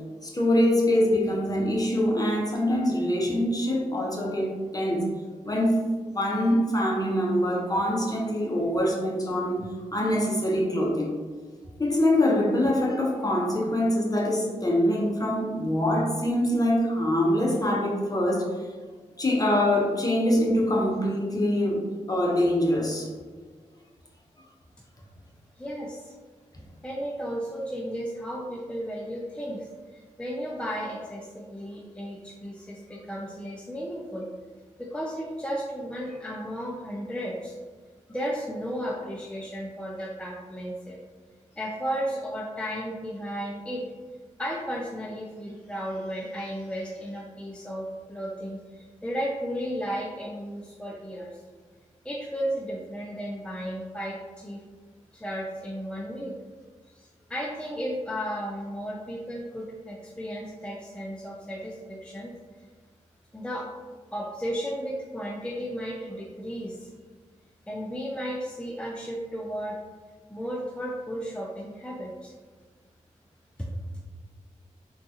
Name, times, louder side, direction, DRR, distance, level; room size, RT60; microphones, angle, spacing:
voice 1, 0.2-5.1 5.4-5.8 6.1-9.7 9.9-11.2 11.8-18.6 19.2-23.1, left 1 dB, 30° left, -2 dB, 0.9 m, -24 dB
voice 2, 25.6-26.1 26.8-34.3 34.8-37.5 38.1-41.0 41.5-43.8 44.4-51.4 52.0-54.6 55.1-56.3 56.8-62.3 63.3-63.7 64.1-66.9 67.7-69.8 70.3-72.3 73.6-73.7, equal, 10° left, -3 dB, 0.5 m, -34 dB
3.7 x 2.4 x 2.8 m, 1.5 s
cardioid pair, 45°, 13 cm